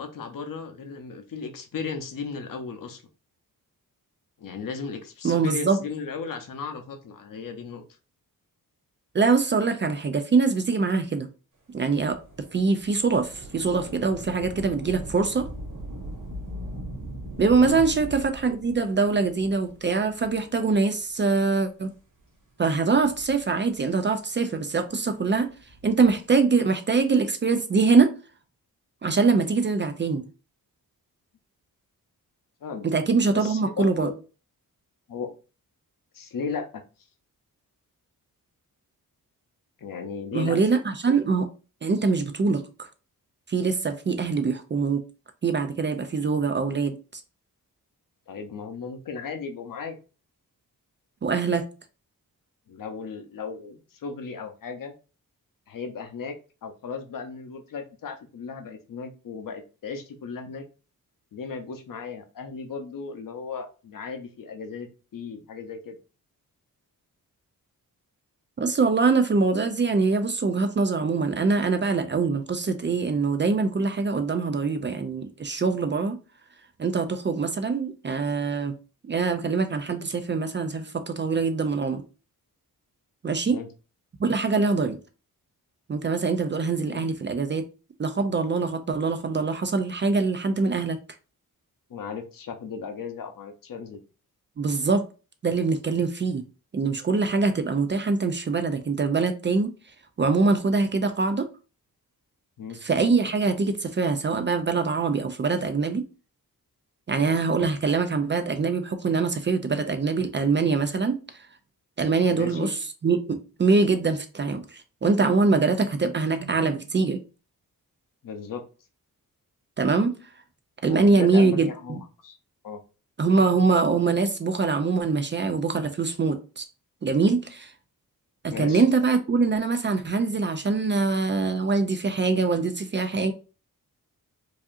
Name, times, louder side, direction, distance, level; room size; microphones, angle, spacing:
voice 1, 0.0-3.0 4.4-7.8 17.6-17.8 32.6-32.9 33.3-34.2 35.1-35.3 36.1-36.8 39.8-40.6 48.3-50.0 52.7-54.9 55.7-56.4 56.6-60.6 61.3-64.9 65.1-66.0 83.5-83.7 86.9-87.0 91.9-94.0 102.6-102.8 112.3-112.7 118.2-118.6 120.9-122.4 122.6-122.8 128.5-128.8, left 5 dB, 65° left, 0.8 m, -36 dB
voice 2, 5.2-5.8 9.1-11.3 11.7-12.2 12.5-15.5 17.4-21.9 22.6-25.5 25.8-28.1 29.0-30.3 32.8-34.1 40.3-41.5 41.8-42.9 43.5-45.0 45.4-47.2 51.2-51.6 68.6-76.2 76.8-78.7 79.0-82.0 83.2-83.6 84.2-85.0 85.9-87.6 88.0-91.0 94.6-95.1 95.4-96.4 96.7-99.7 100.2-101.5 102.8-106.0 107.1-111.5 112.0-117.2 119.8-120.2 120.8-122.0 123.2-126.7 127.0-127.7 128.4-133.3, right 4 dB, 30° right, 0.4 m, -23 dB
Thunder / Rain, 12.1-20.9 21.7-21.8 22.7-24.0 25.5-26.2, right 1 dB, 55° right, 1.8 m, -40 dB
4.8 x 2.7 x 2.5 m
wide cardioid pair, 140°, 36 cm